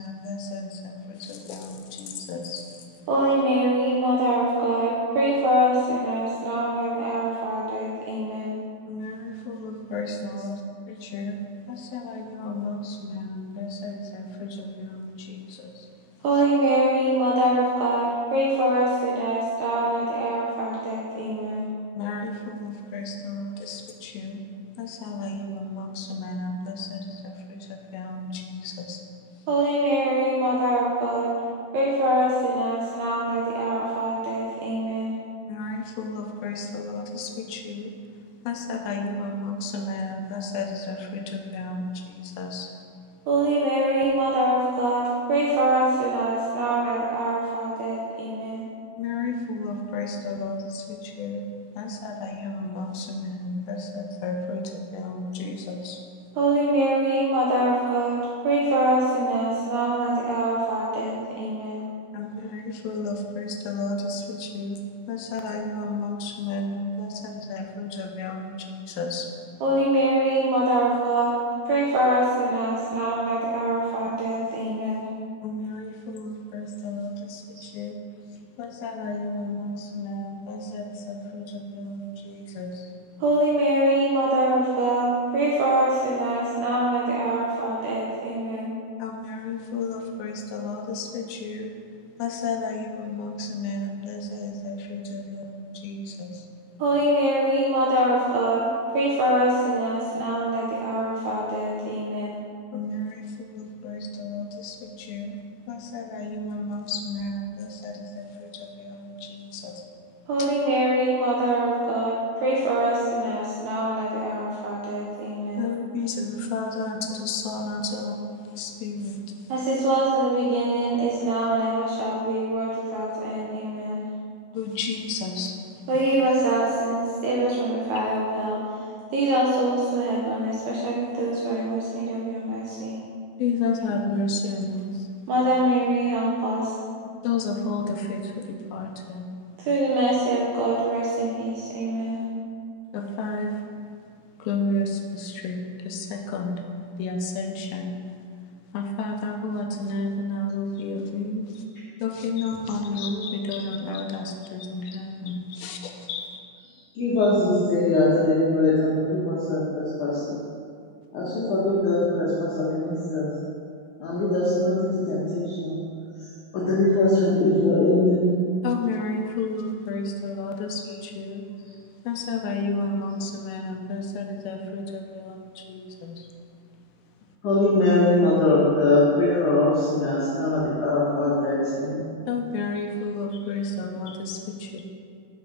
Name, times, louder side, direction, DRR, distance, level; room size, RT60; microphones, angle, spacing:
voice 1, 0.0-2.6 8.9-10.6 10.9-11.4 11.7-15.9 21.9-24.4 24.8-29.0 35.5-37.9 38.5-42.7 49.0-51.4 51.8-56.0 62.1-64.8 65.1-69.3 75.4-78.0 78.6-82.9 89.0-91.7 92.2-96.4 102.7-105.3 105.7-109.8 115.6-119.2 124.5-125.6 133.4-135.0 137.2-139.3 142.9-143.5 144.4-146.6 147.0-147.9 148.7-151.4 152.0-156.4 168.6-171.4 172.1-176.1 182.3-184.8, left 3 dB, 80° left, 4 dB, 2.4 m, -32 dB
voice 2, 3.1-8.6 16.2-21.7 29.5-31.3 31.7-35.1 43.3-48.6 56.3-61.8 69.6-71.4 71.6-75.1 77.6-77.7 83.2-88.7 96.8-102.4 110.3-115.6 119.5-124.1 125.9-128.6 129.1-133.0 135.3-136.7 139.6-142.2, right 1 dB, 85° right, -4 dB, 1.6 m, -24 dB
voice 3, 157.0-160.4 161.1-163.3 164.0-165.8 166.5-168.3 171.7-171.8 177.4-182.1, left 2 dB, 65° left, -7 dB, 2.3 m, -22 dB
6.3 x 5.4 x 5.8 m, 2.3 s
omnidirectional pair, 4.3 m